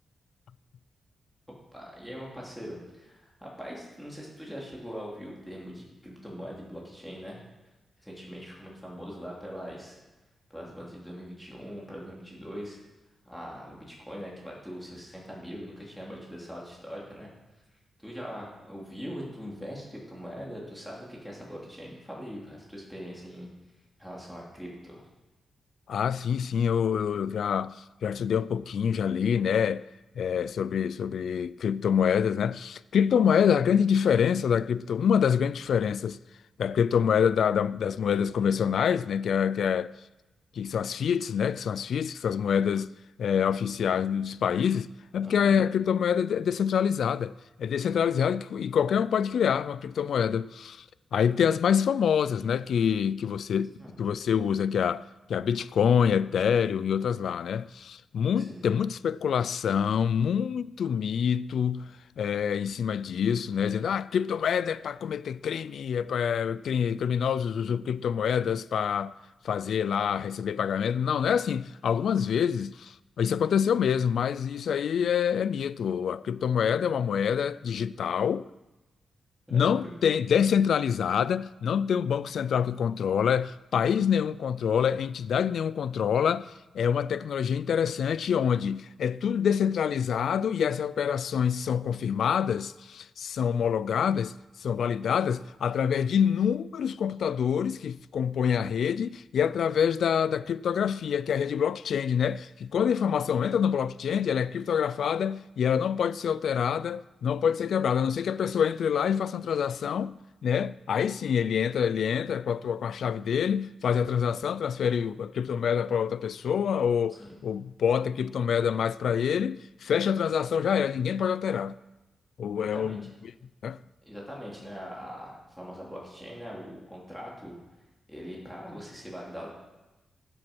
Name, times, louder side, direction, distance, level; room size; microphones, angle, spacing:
voice 1, 1.7-7.4 8.0-10.0 10.5-12.8 13.3-17.3 18.0-23.5 24.0-25.0 45.2-45.5 53.8-54.0 58.4-58.7 79.5-79.9 117.2-117.3 122.6-123.0 124.0-127.5 128.1-129.5, equal, ahead, 3.2 m, -41 dB
voice 2, 25.9-29.9 30.2-36.2 36.6-39.9 40.6-42.9 43.2-47.3 47.6-50.8 51.1-69.1 69.4-78.5 79.5-121.7 122.4-123.1 123.6-123.8, left 7 dB, 70° left, 0.4 m, -26 dB
20.0 x 7.8 x 6.2 m
wide cardioid pair, 165°, 0 cm